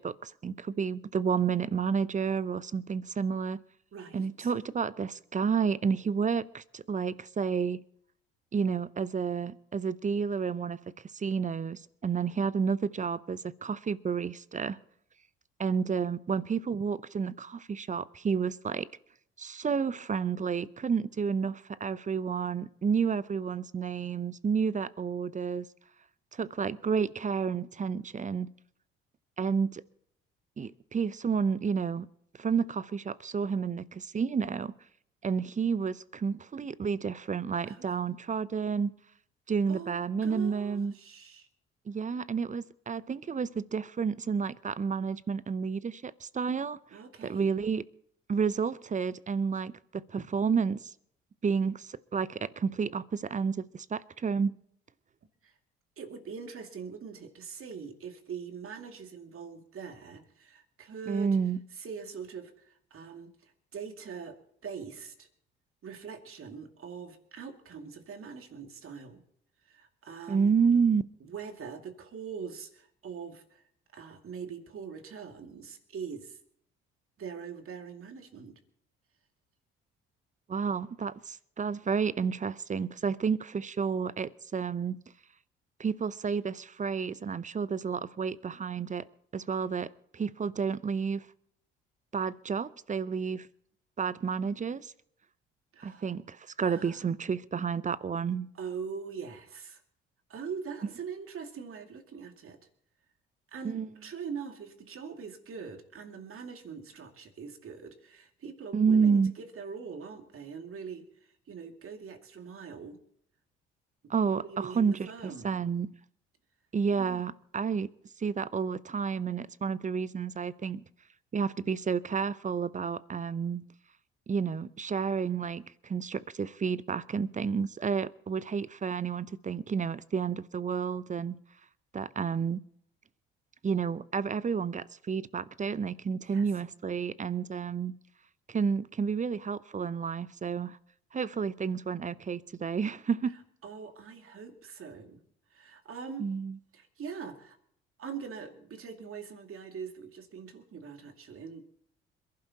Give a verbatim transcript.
books. I think it could be The One Minute Manager or something similar. And he Right. talked about this guy and he worked like say, you know, as a as a dealer in one of the casinos, and then he had another job as a coffee barista. And um, when people walked in the coffee shop, he was like so friendly, couldn't do enough for everyone, knew everyone's names, knew their orders, took like great care and attention. And someone, you know, from the coffee shop saw him in the casino and he was completely different, like downtrodden, doing the bare Oh minimum. gosh. Yeah, and it was, I think it was the difference in like that management and leadership style that Okay. really resulted in like the performance being s- like at complete opposite ends of the spectrum. It would be interesting, wouldn't it, to see if the managers involved there could Mm, see a sort of um, data based reflection of outcomes of their management style. Um, mm, Whether the cause of uh, maybe poor returns is their overbearing management. wow, that's that's very interesting because I think for sure it's um people say this phrase, and I'm sure there's a lot of weight behind it as well, that people don't leave bad jobs, they leave bad managers. I think there's got to be some truth behind that one. Oh, yes. Oh, that's an interesting way of looking at it. And Mm, true enough, if the job is good and the management structure is good, people are willing to mm. give their all, aren't they? And really, you know, go the extra mile Oh, a within the hundred firm. percent. Yeah. Yeah, I see that all the time, and it's one of the reasons I think we have to be so careful about um, you know, sharing like constructive feedback and things. I would hate for anyone to think, you know, it's the end of the world and that um, you know, ev everyone gets feedback, don't they, Yes. continuously, and um can can be really helpful in life. So hopefully things went okay today. Oh, I hope so. Um, Mm. yeah, I'm going to be taking away some of the ideas that we've just been talking about, actually, and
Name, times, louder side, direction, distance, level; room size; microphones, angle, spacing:
voice 1, 0.0-3.6 4.1-7.8 8.5-10.8 11.1-14.8 15.6-18.9 19.4-25.7 26.3-28.5 29.4-29.8 30.6-32.1 32.4-34.7 35.2-38.9 39.5-40.9 41.9-46.8 47.2-47.8 48.3-50.9 51.4-54.6 61.1-61.6 70.3-71.0 80.5-85.0 85.8-89.1 89.3-91.3 92.1-93.5 94.0-94.9 95.8-98.5 103.6-103.9 108.7-109.3 114.1-115.9 116.7-117.9 118.2-120.8 121.3-123.6 124.3-131.4 131.9-132.6 133.6-138.0 138.5-140.8 141.1-143.3 146.2-146.6, right 6 dB, 25° right, 0.6 m, -30 dB
voice 2, 3.9-4.5 37.6-37.9 39.7-41.5 46.9-47.6 55.4-55.5 56.0-61.4 61.7-65.3 65.8-69.2 69.6-70.5 71.2-73.6 73.9-76.4 77.2-78.5 95.7-96.1 96.6-97.1 98.5-99.8 100.3-102.6 103.5-113.0 114.0-115.6 117.0-117.2 136.3-136.5 143.6-145.2 145.5-146.3 146.7-147.6 148.0-151.6, right 6 dB, 45° right, 2.4 m, -43 dB
26.5 x 11.5 x 2.9 m
hypercardioid pair, 50°, 30 cm